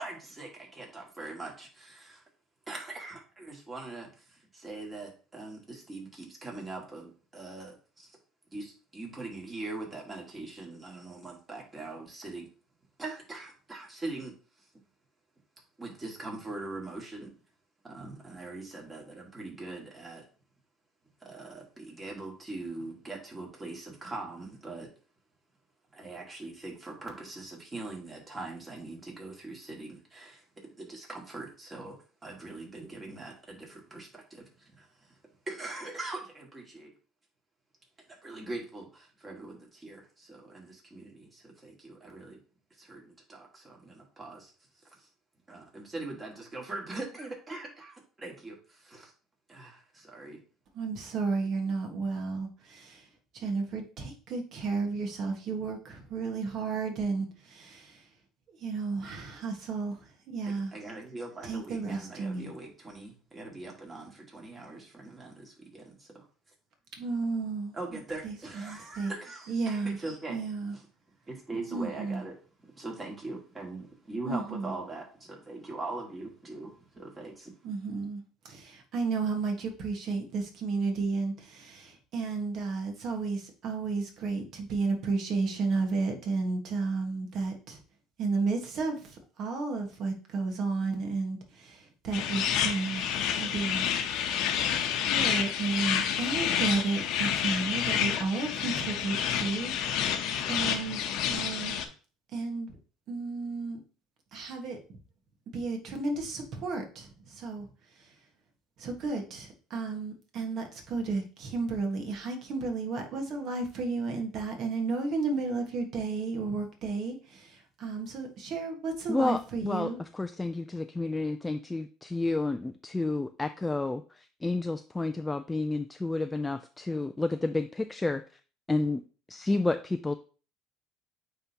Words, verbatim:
I'm sick. I can't talk very much. I just wanted to say that um, this theme keeps coming up of uh, you you putting it here with that meditation. I don't know, a month back now, sitting sitting with discomfort or emotion. Um, and I already said that that I'm pretty good at uh, being able to get to a place of calm, but I actually think for purposes of healing, at times I need to go through sitting in the discomfort. So I've really been giving that a different perspective, which I appreciate. And I'm really grateful for everyone that's here, so, in this community. So thank you. I really, it's hurting to talk, so I'm gonna pause. Uh, I'm sitting with that discomfort, but thank you. Sorry. I'm sorry you're not well. Jennifer, take good care of yourself. You work really hard and, you know, hustle. Yeah. I, I gotta heal by the weekend. I gotta be awake twenty. I gotta be up and on for twenty hours for an event this weekend. So. Oh. I'll get there. Yeah. It's okay. Yeah. It's days away. Mm-hmm. I got it. So thank you, and you help mm-hmm. with all that. So thank you, all of you too. So thanks. Mm-hmm. I know how much you appreciate this community, and and uh, it's always always great to be in appreciation of it, and um, that in the midst of all of what goes on, and that we can be energetic container that we all contribute to, and uh, and um, have it be a tremendous support. So. So good. Um, and let's go to Kimberly. Hi, Kimberly. What was it like for you in that? And I know you're in the middle of your day, your work day. Um, so share what's it well, like for you. Well, of course, thank you to the community, and thank you to you, and to echo Angel's point about being intuitive enough to look at the big picture and see what people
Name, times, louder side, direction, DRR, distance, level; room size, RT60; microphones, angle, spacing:
voice 1, 0.0-2.2 2.7-8.2 8.5-12.5 13.0-14.7 15.8-17.3 17.8-20.3 21.2-24.9 25.9-35.2 35.5-36.9 38.1-42.4 42.7-44.5 44.8-45.1 45.5-49.1 49.5-50.4 60.4-66.3 67.7-70.4 70.7-70.8 71.3-72.3 72.6-77.5, right 2 dB, 20° right, -1 dB, 2.1 m, -42 dB
voice 2, 50.7-53.0 53.3-58.0 58.5-60.7 61.4-62.5 67.0-67.7 68.2-69.1 69.5-70.0 70.3-70.7 71.7-72.2 74.2-74.8 77.6-87.8 88.2-93.0 93.4-93.9 94.9-101.0 101.3-101.8 102.3-102.8 103.1-103.8 104.3-104.8 105.5-107.7 108.8-120.0, right 4 dB, 50° right, 3 dB, 1.6 m, -33 dB
sound 1, 92.1-101.8, left 9 dB, 65° left, 0.8 m, -29 dB
voice 3, 119.1-128.2 128.7-129.0 129.3-130.1, left 2 dB, 10° left, 8 dB, 0.3 m, -30 dB
9.0 x 3.5 x 2.9 m, 0.38 s
cardioid pair, 125°, 0 cm